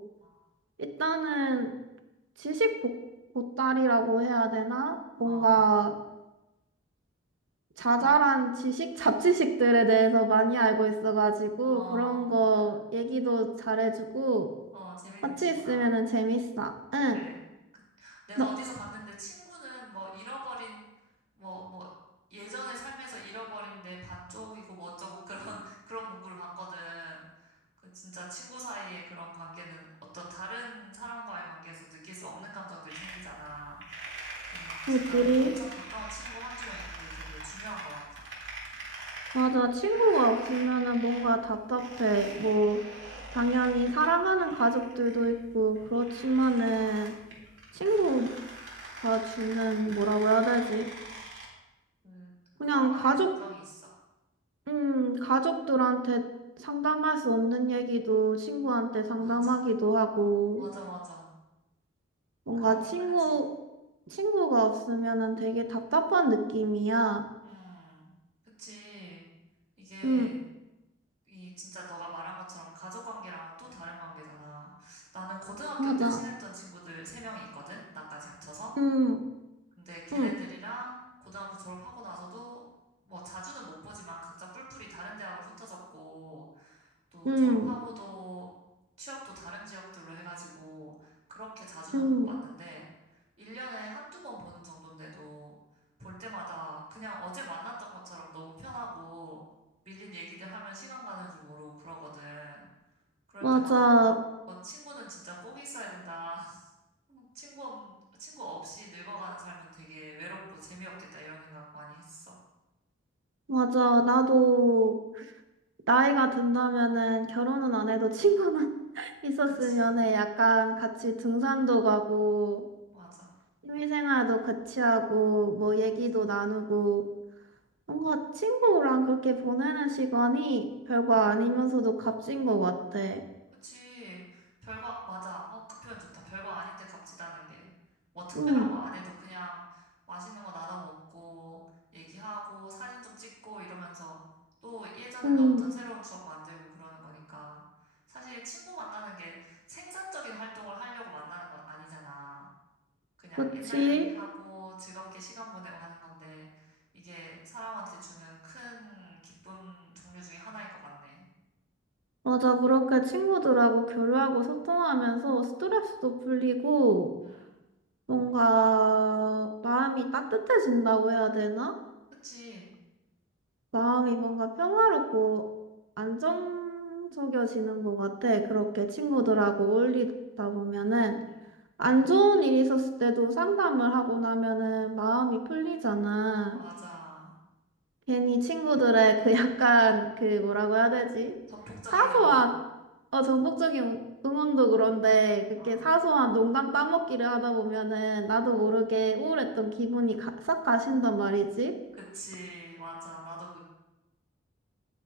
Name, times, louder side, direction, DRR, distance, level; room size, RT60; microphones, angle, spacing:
voice 1, 0.8-1.7 2.4-2.9 3.3-5.9 7.8-14.5 15.2-17.2 18.4-18.5 34.9-35.5 39.3-42.8 43.3-47.1 47.7-48.3 49.0-50.9 52.6-53.3 54.7-56.2 56.6-60.6 62.5-63.5 64.1-67.2 70.0-70.3 75.8-76.2 78.8-79.2 80.1-80.3 87.2-87.7 91.9-92.3 103.4-104.2 113.5-115.0 115.9-118.7 119.0-122.6 123.6-127.0 127.9-133.2 138.4-138.7 145.2-145.6 153.4-153.5 153.7-154.1 162.2-167.1 168.1-171.7 173.7-175.4 176.0-180.1 180.4-181.2 181.8-186.6 188.1-191.4 191.9-192.5 193.1-194.0 194.2-201.7, right 3 dB, 85° right, 8 dB, 0.7 m, -26 dB
voice 2, 5.2-5.6 8.0-8.1 11.7-12.3 12.5-12.7 14.7-15.8 17.0-17.3 17.7-20.9 21.4-21.9 22.3-29.9 30.1-34.3 34.5-38.3 47.7-47.9 52.0-52.3 52.6-53.9 59.2-59.6 60.6-61.3 62.5-63.3 67.4-68.1 68.6-69.3 69.8-70.4 71.3-78.7 79.8-82.6 83.0-88.5 89.0-92.9 93.4-95.5 96.0-99.4 99.8-102.7 103.3-104.1 104.6-106.7 107.1-107.9 108.2-112.4 119.6-119.9 122.9-123.3 131.0-131.2 133.6-137.7 138.1-141.6 141.9-144.2 144.6-152.5 153.2-161.2 167.3-167.6 172.2-172.7 181.2-181.4 186.5-187.3 191.5-192.4 195.6-195.8 202.0-203.6, right 1 dB, 35° right, -2 dB, 2.6 m, -44 dB
sound 1, 32.9-51.5, right 2 dB, 70° right, 2.2 m, -44 dB
16.5 x 6.5 x 2.3 m, 0.97 s
head